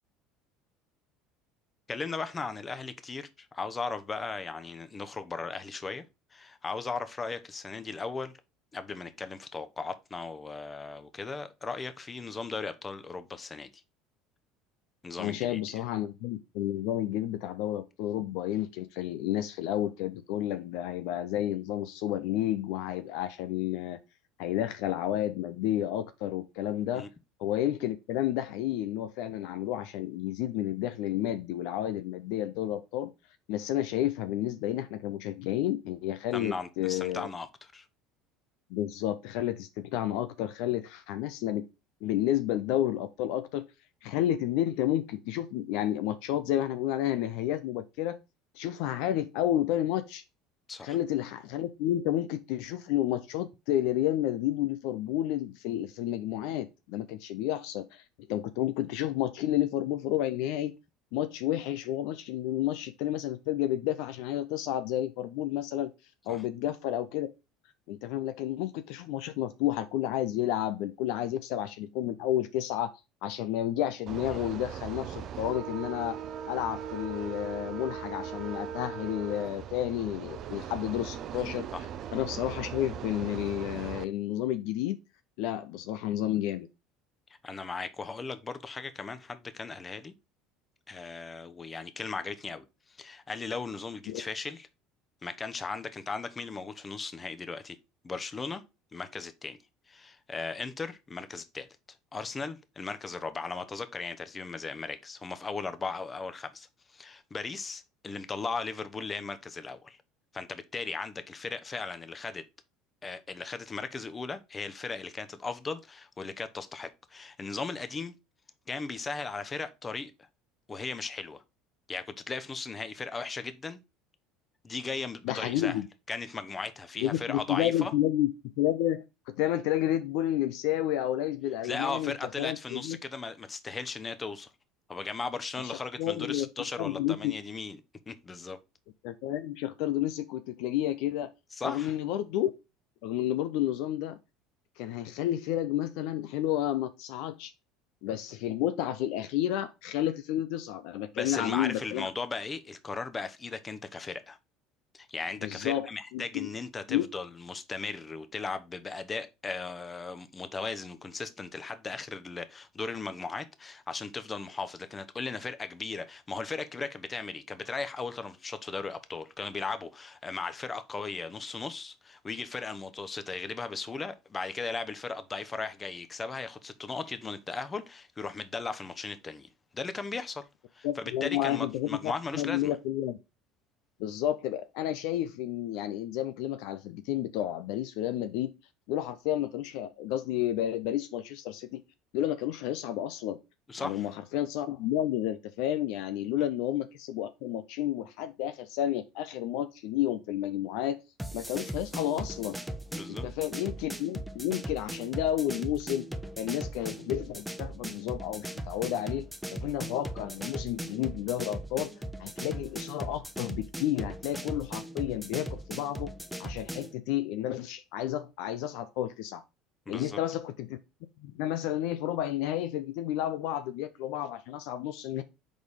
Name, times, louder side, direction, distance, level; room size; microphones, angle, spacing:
voice 1, 1.9-6.0 6.3-8.3 8.7-13.7 15.0-15.6 26.9-27.1 36.3-37.8 50.7-51.0 66.3-66.4 81.7-81.8 87.4-90.1 90.9-92.6 93.0-94.7 95.2-97.8 98.0-98.6 98.9-99.6 99.9-101.7 102.1-110.0 110.3-112.4 113.0-118.1 118.7-120.3 120.7-121.4 121.9-123.8 124.6-125.8 126.1-127.9 131.6-134.5 134.9-137.8 138.1-138.6 141.6-142.0 151.1-154.4 154.9-180.5 180.7-182.7 193.7-194.1 202.9-203.3 219.9-220.2, left 4 dB, 25° left, 0.9 m, -37 dB
voice 2, 15.2-24.0 24.4-27.0 27.4-33.1 33.5-37.3 38.7-41.6 42.0-43.6 44.0-48.2 48.5-50.2 50.8-60.7 61.1-65.9 66.3-67.3 67.9-72.9 73.2-76.2 76.5-81.7 82.1-85.0 85.4-86.7 94.1-94.2 125.2-125.9 127.0-128.3 128.6-133.0 135.6-136.5 136.8-137.3 139.0-141.3 141.6-142.5 143.0-144.2 144.8-147.5 148.0-152.1 155.4-155.9 156.1-156.5 156.9-157.1 180.8-183.2 184.0-188.5 188.9-191.8 192.1-193.4 193.8-201.0 201.3-202.6 203.1-206.0 206.4-211.9 212.2-216.1 216.4-219.4 219.9-220.8 221.2-225.2, left 12 dB, 70° left, 0.5 m, -31 dB
sound 1, 74.1-84.0, right 8 dB, 50° right, 0.6 m, -39 dB
sound 2, 201.2-216.9, right 1 dB, ahead, 0.8 m, -39 dB
5.1 x 4.0 x 4.9 m
hypercardioid pair, 70°, 0 cm